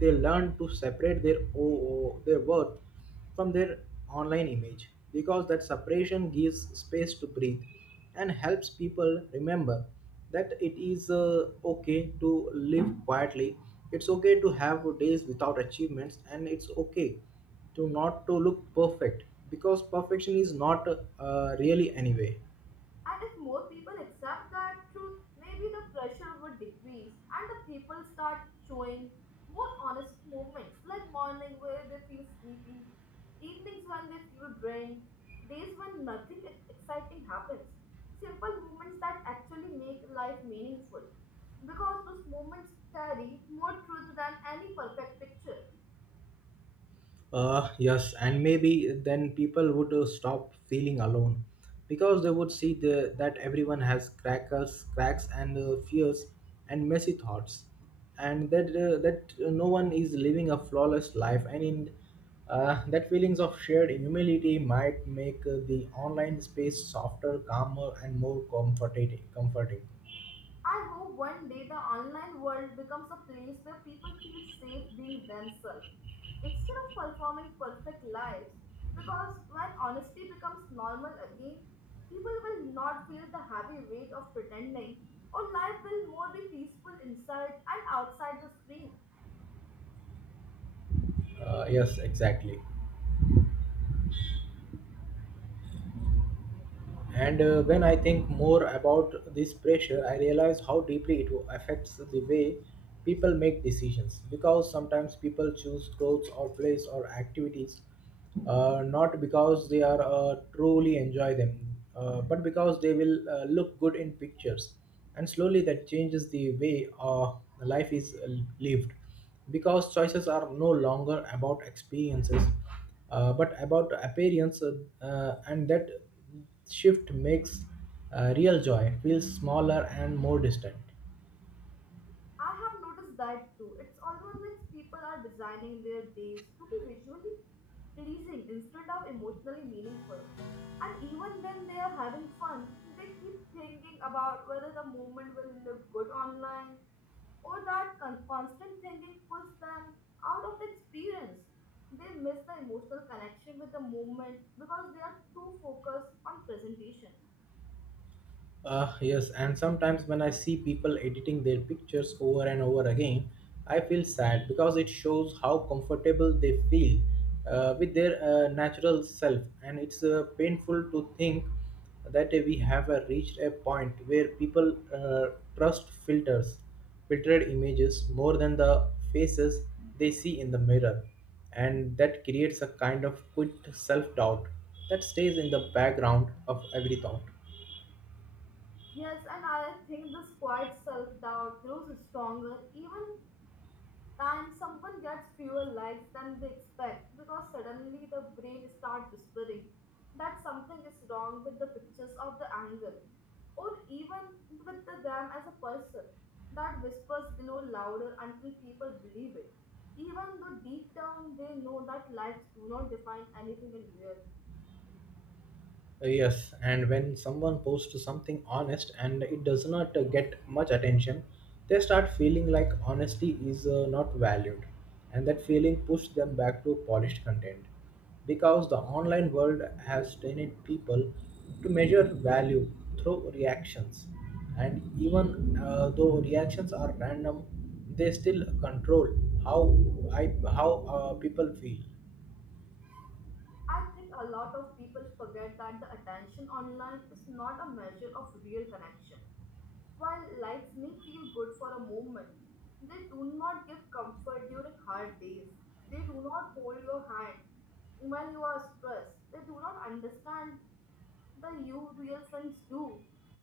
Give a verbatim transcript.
They learn to separate their o- their worth from their online image, because that separation gives space to breathe and helps people remember that it is uh, okay to live quietly. It's okay to have days without achievements, and it's okay to not to look perfect, because perfection is not uh, really anyway. And if more people accept that truth, maybe the pressure would decrease and the people start showing more honest moments like morning where they feel sleepy, evenings when they feel drained, days when nothing ex- exciting happens. Simple moments that actually make life meaningful. Because those moments carry more truth than any perfect picture. Uh, yes, and maybe then people would uh, stop feeling alone, because they would see the, that everyone has crackers, cracks, and uh, fears and messy thoughts, and that uh, that uh, no one is living a flawless life. And in uh, that feelings of shared humility might make uh, the online space softer, calmer, and more comforting. Comforting. I hope one day the online world becomes a place where people feel safe being themselves instead of performing perfect lives. Because when honesty becomes normal again, people will not feel the heavy weight of pretending, or life will more be peaceful inside and outside the screen. Uh, yes, exactly. And uh, when I think more about this pressure, I realize how deeply it affects the way people make decisions. Because sometimes people choose clothes or place or activities uh, not because they are uh, truly enjoy them, uh, but because they will uh, look good in pictures. And slowly that changes the way uh, life is uh, lived, because choices are no longer about experiences uh, but about appearance, uh, uh, and that shift makes uh, real joy feel smaller and more distant. I have noticed that too. It's almost like people are designing their days to be visually pleasing instead of emotionally meaningful. And even when they are having fun, they keep thinking about whether the moment will look good online, or that con- constant thinking pulls them out of the experience. They miss the emotional connection with the moment because they are too focused on presentation. Uh, yes, and sometimes when I see people editing their pictures over and over again, I feel sad, because it shows how comfortable they feel uh, with their uh, natural self, and it's uh, painful to think that we have uh, reached a point where people uh, trust filters, filtered images more than the faces they see in the mirror, and that creates a kind of quick self doubt that stays in the background of every thought. Yes, and I think this quiet self doubt grows stronger even and someone gets fewer likes than they expect because suddenly the brain starts whispering that something is wrong with the pictures of the angle or even with the them as a person. That whispers grow louder until people believe it, even though deep down they know that likes do not define anything in real. Uh, Yes, and when someone posts something honest and it does not uh, get much attention, they start feeling like honesty is uh, not valued, and that feeling pushes them back to polished content. Because the online world has trained people to measure value through reactions, and even uh, though reactions are random, they still control how I how uh, people feel. I think a lot of people forget that the attention online is not a measure of real connection. While likes may feel good for a moment, they do not give comfort during hard days. They do not hold your hand when you are stressed. They do not understand the you real friends do.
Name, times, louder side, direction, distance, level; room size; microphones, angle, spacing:
voice 1, 0.0-2.7 3.4-3.8 4.1-4.7 5.1-7.6 8.2-9.8 10.3-13.5 13.9-17.1 17.8-19.1 19.6-22.3 47.3-50.4 50.7-51.4 51.9-56.2 56.7-57.6 58.2-61.9 62.5-69.1 69.4-69.8 70.1-70.4 74.4-74.5 76.2-76.7 79.0-79.1 90.9-92.6 93.1-93.5 93.9-94.4 95.7-96.3 96.9-102.6 103.1-107.7 108.4-114.1 114.4-114.7 115.2-117.3 117.6-118.9 119.5-122.8 123.1-126.0 126.3-126.4 126.7-127.7 128.1-130.7 158.6-161.6 161.9-163.2 163.7-167.0 167.5-171.4 172.1-175.8 176.1-176.5 177.1-178.9 179.1-179.6 180.0-181.0 181.5-184.4 184.8-187.2 187.5-187.8 216.0-221.2 221.7-224.6 225.1-227.6 228.3-231.1 231.5-241.8, right 5 dB, 10° right, 0.6 m, -28 dB
voice 2, 23.0-29.1 29.5-32.8 33.4-35.0 35.4-36.5 36.9-37.7 38.2-41.1 41.6-45.7 70.6-75.8 76.4-78.5 79.0-81.6 82.1-85.0 85.3-88.9 132.4-137.4 138.0-140.3 140.8-146.8 147.4-151.4 151.9-157.1 188.9-193.2 194.2-199.7 200.1-203.0 203.6-206.1 206.5-209.5 210.0-214.2 243.7-249.2 250.0-252.3 252.8-255.5 255.8-257.4 258.0-260.6 261.4-263.1, left 3 dB, 15° left, 1.5 m, -41 dB
sound 1, 139.8-144.1, left 6 dB, 65° left, 6.3 m, -50 dB
17.0 x 6.2 x 2.9 m
hypercardioid pair, 150°, 14 cm